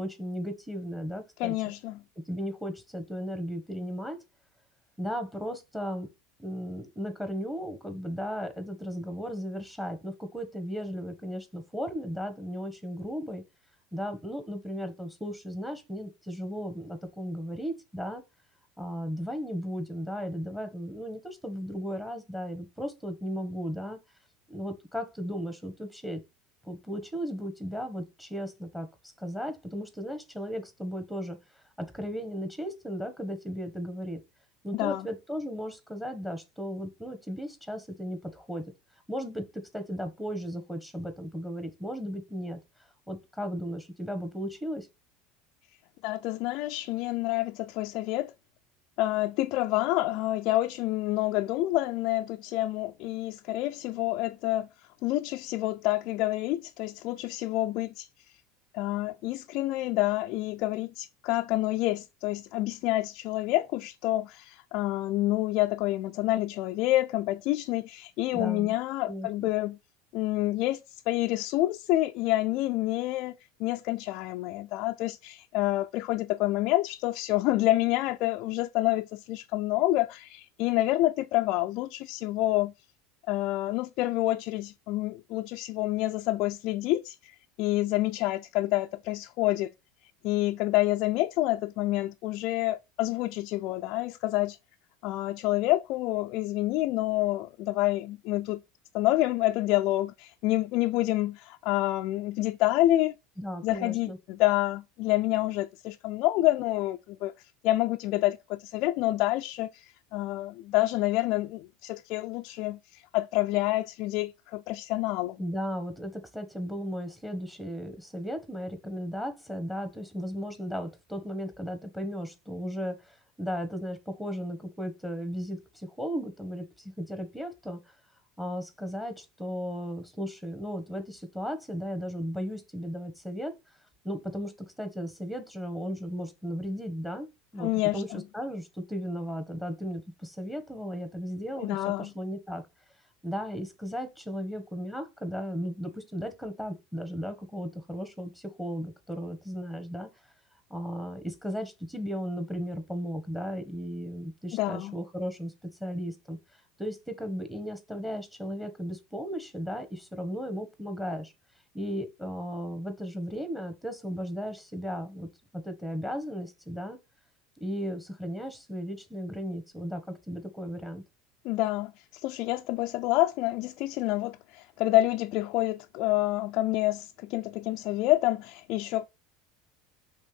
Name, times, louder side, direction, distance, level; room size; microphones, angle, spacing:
voice 1, 0.0-1.5 2.3-4.2 5.0-6.1 6.4-13.4 13.9-18.2 18.8-24.0 24.5-26.2 26.6-28.9 29.2-31.4 31.8-34.2 34.6-38.6 39.1-39.4 39.7-42.6 43.1-44.9 68.3-68.7 69.0-69.5 103.4-104.2 115.4-127.8 128.4-133.5 134.0-134.5 134.8-137.3 137.5-142.6 143.2-150.1 150.7-155.5 155.8-156.4 156.8-161.3 161.7-167.0 167.6-171.0, equal, 5° right, 1.7 m, -35 dB
voice 2, 1.4-2.0 34.7-35.1 46.0-48.3 49.0-54.7 55.0-58.1 58.7-69.8 70.1-70.8 71.1-82.7 83.3-89.7 90.2-94.6 95.0-98.6 98.9-103.2 103.6-107.3 107.6-115.4 137.6-138.2 141.6-142.1 154.5-154.9 171.4-179.1, left 17 dB, 60° left, 0.4 m, -28 dB
5.3 x 3.6 x 5.1 m
hypercardioid pair, 90°, 0 cm